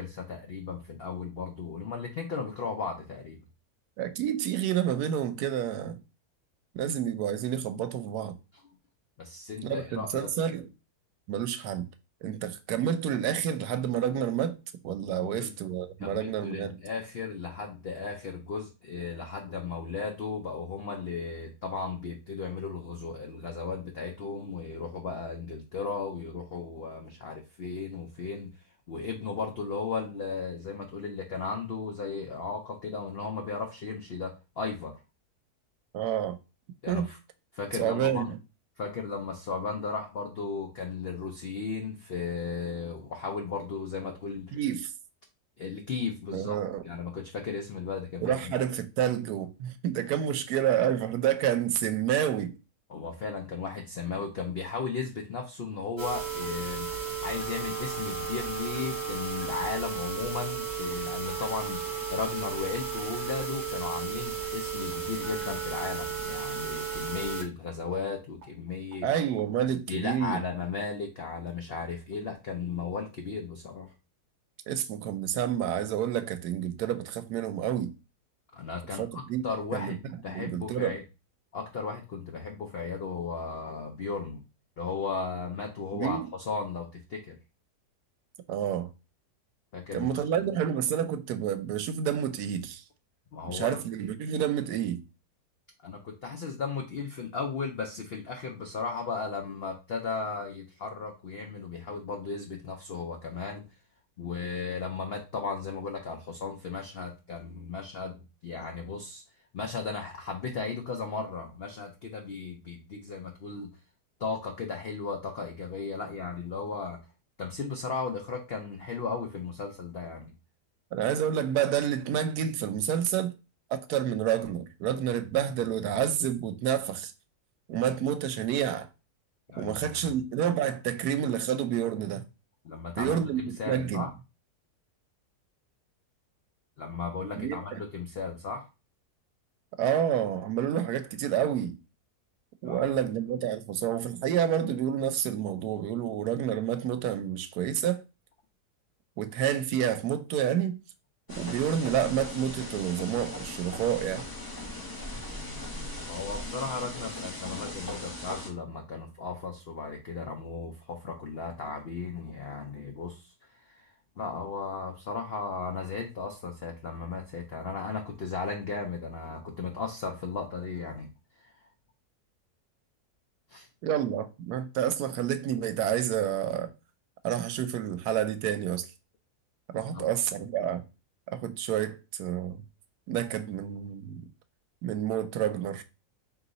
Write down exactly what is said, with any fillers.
لسه تقريبا في الاول برضو هما الاتنين كانوا بيكرهوا بعض تقريبا. اكيد في غيرة ما بينهم كده، لازم يبقوا عايزين يخبطوا في بعض. بس انت لا بس ايه رأيك؟ المسلسل ملوش حل. انت كملته للاخر لحد ما راجنر مات ولا وقفت لما راجنر كملته مات؟ للآخر لحد آخر جزء، آه، لحد ما أولاده بقوا هما اللي طبعا بيبتدوا يعملوا الغزو... الغزوات بتاعتهم، ويروحوا بقى إنجلترا ويروحوا آه، مش عارف فين وفين. وابنه برضو اللي هو ال- زي ما تقول اللي كان عنده زي إعاقة كده، وإن هو ما بيعرفش يمشي، ده أيفر. اه. تعرف فاكر لما بر... ثعبان. فاكر لما الثعبان ده راح برضو كان للروسيين في، وحاول برضو زي ما تقول كيف. الكيف بالظبط، آه. يعني ما كنتش فاكر اسم البلد كان وراح اسمه حارب في إيه. التلج و... ده كان مشكلة، ايفر ده كان سماوي. هو فعلا كان واحد سماوي، كان بيحاول يثبت نفسه ان هو آه، عايز يعمل اسم كبير ليه في العالم عموما، في لان طبعا راجنر وعيلته وولاده كانوا عاملين اسم كبير جدا في العالم، يعني كمية غزوات وكمية ايوه ملك استيلاء كبير. على ممالك على مش عارف ايه، لا كان موال كبير بصراحة. اسمه كان مسمع، عايز اقول لك كانت انجلترا بتخاف منهم قوي. انا كان الفترة دي اكتر كان واحد بيحارب بحبه في انجلترا. عي... اكتر واحد كنت بحبه في عياله هو بيورن، اللي هو مات وهو على مين؟ الحصان لو تفتكر. اه. فاكر كان المشهد مطلعينه ده؟ حلو بس انا كنت ب- بشوف دمه تقيل. ما مش هو عارف ليه بشوف دمه تقيل. انا كنت حاسس دمه تقيل في الاول، بس في الاخر بصراحة بقى لما ابتدى يتحرك ويعمل وبيحاول برضه يثبت نفسه هو كمان. ولما مات طبعا زي ما بقول لك على الحصان، في مشهد كان مشهد يعني بص، مشهد انا حبيت اعيده كذا مرة، مشهد كده بي- بيديك زي ما تقول طاقة كده حلوة، طاقة ايجابية، لا يعني اللي هو التمثيل بصراحة والاخراج كان حلو قوي في المسلسل ده يعني. انا عايز اقول لك بقى ده اللي اتمجد في المسلسل اكتر من راجنر. راجنر اتبهدل واتعذب واتنفخ ومات موتة شنيعة، وما يعني خدش ربع التكريم اللي خده بيورن ده. لما اتعمل بيورن له اللي تمثال اتمجد. صح؟ لما بقول لك اتعمل له تمثال صح؟ اه عملوا له حاجات كتير قوي. وقال لك ده متعة الحصان، وفي الحقيقة برضه بيقولوا نفس الموضوع، بيقولوا راجنر مات موتة مش كويسة واتهان فيها في موته يعني. وبيورن لا، مات موتة العظماء الشرفاء يعني. هو بصراحة راجنر كانت كلمات الموتى بتاعته لما كانوا في قفص وبعد كده رموه في حفرة كلها تعابين، يعني بص. لا هو بصراحة أنا زعلت أصلا ساعة لما مات ساعتها، يعني أنا أنا كنت زعلان جامد، أنا كنت متأثر في اللقطة دي يعني. يلا، ما انت اصلا خلتني بقيت عايز اروح اشوف الحلقة دي تاني اصلا. اروح اتأثر بقى، اخد شوية آه، نكد من من موت راجنر.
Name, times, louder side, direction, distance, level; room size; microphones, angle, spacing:
voice 1, 0.0-3.4 9.2-10.3 15.2-15.5 16.0-28.5 28.9-35.0 36.8-37.2 37.5-38.3 38.8-44.6 45.6-46.6 46.8-48.5 52.9-69.1 69.9-73.9 78.5-81.0 81.5-84.4 84.8-87.4 89.7-90.1 93.3-93.8 95.8-103.7 104.2-109.2 109.5-113.7 114.2-117.0 117.4-120.3 129.5-130.2 132.6-134.1 136.8-138.7 142.6-143.0 155.3-171.1 171.4-171.7 173.5-173.7 179.9-180.1, left 5 dB, 80° left, 0.5 m, -35 dB
voice 2, 4.0-6.0 6.7-8.3 9.6-10.7 11.3-11.9 12.2-14.6 14.8-16.7 35.9-36.4 36.9-37.1 37.7-38.4 44.5-44.9 46.3-46.8 48.2-52.6 69.0-70.4 74.7-77.9 79.0-79.4 79.7-80.9 85.9-86.3 88.5-88.9 89.9-92.8 93.4-95.0 120.9-123.3 123.7-127.1 127.7-128.9 129.6-132.3 133.0-134.1 137.4-137.8 139.8-141.8 142.6-148.0 149.2-150.8 151.4-154.2 173.8-176.7 177.2-178.9 179.7-180.8 181.3-182.6 183.1-184.3 184.8-185.8, right 10 dB, 75° right, 1.1 m, -29 dB
sound 1, 56.0-67.4 67.9-68.0 68.4-68.5 68.9-69.0, right 6 dB, 35° right, 0.7 m, -34 dB
sound 2, 151.3-158.5, left 1 dB, 20° left, 0.6 m, -39 dB
3.9 x 2.9 x 3.9 m
omnidirectional pair, 1.8 m